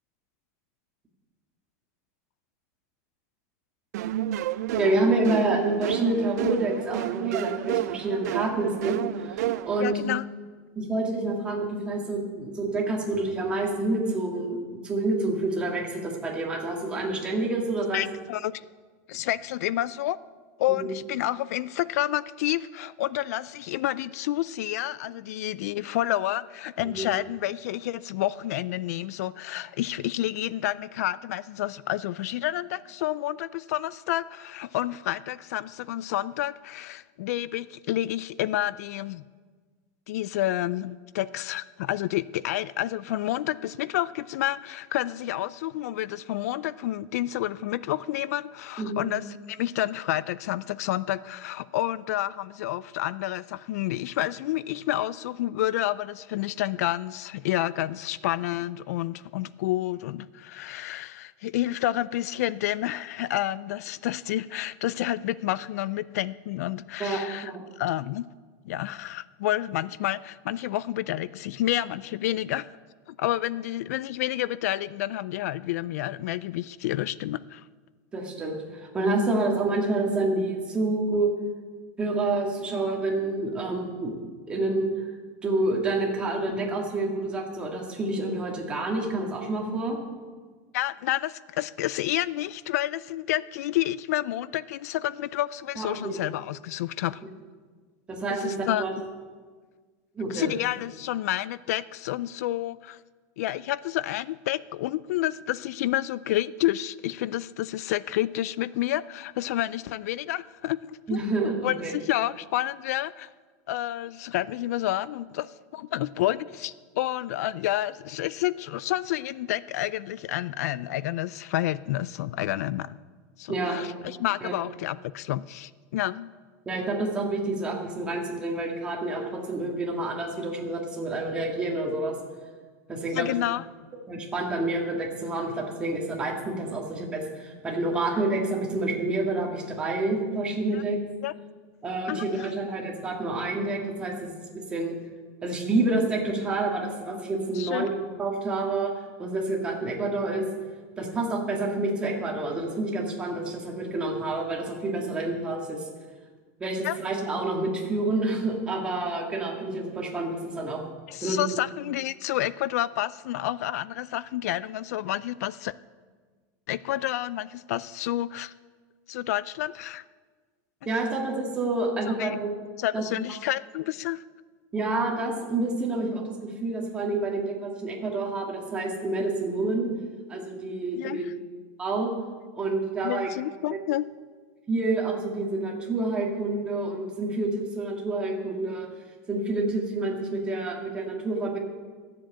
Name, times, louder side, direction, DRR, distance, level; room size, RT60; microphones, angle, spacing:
sound 1, 3.9-9.9, right 14 dB, 90° right, 0.4 m, -31 dB
voice 1, 4.8-10.0 10.8-18.0 20.7-20.9 26.8-27.1 48.8-49.0 67.0-67.6 78.1-81.3 82.0-84.1 84.5-85.1 85.4-90.0 95.8-96.2 98.1-98.9 100.1-100.5 111.1-111.9 123.5-123.8 124.4-124.5 126.7-132.2 132.9-133.3 134.1-141.0 141.8-145.0 145.4-147.9 148.2-148.9 149.2-150.5 151.0-155.9 156.6-160.8 161.2-161.4 170.9-172.5 172.9-173.0 174.7-179.9 180.3-181.2 181.8-182.1 182.5-183.3 183.7-183.8 184.7-188.9 189.3-191.6, right 2 dB, 10° right, -1 dB, 1.8 m, -28 dB
voice 2, 9.8-10.2 17.9-18.6 19.1-20.2 20.6-39.2 40.1-68.3 68.7-72.7 73.1-77.6 90.7-97.2 98.4-98.8 100.3-103.0 103.4-111.2 111.6-113.3 113.7-123.0 123.4-126.3 133.1-133.6 140.7-140.8 141.2-141.3 142.1-142.5 147.5-147.9 156.8-157.0 161.1-165.7 166.7-168.5 169.1-170.0 172.1-172.4 172.8-174.2 181.0-181.2 183.0-184.1, left 14 dB, 70° left, 19 dB, 0.3 m, -29 dB
13.0 x 7.5 x 8.8 m, 1.5 s
supercardioid pair, 175°, 9 cm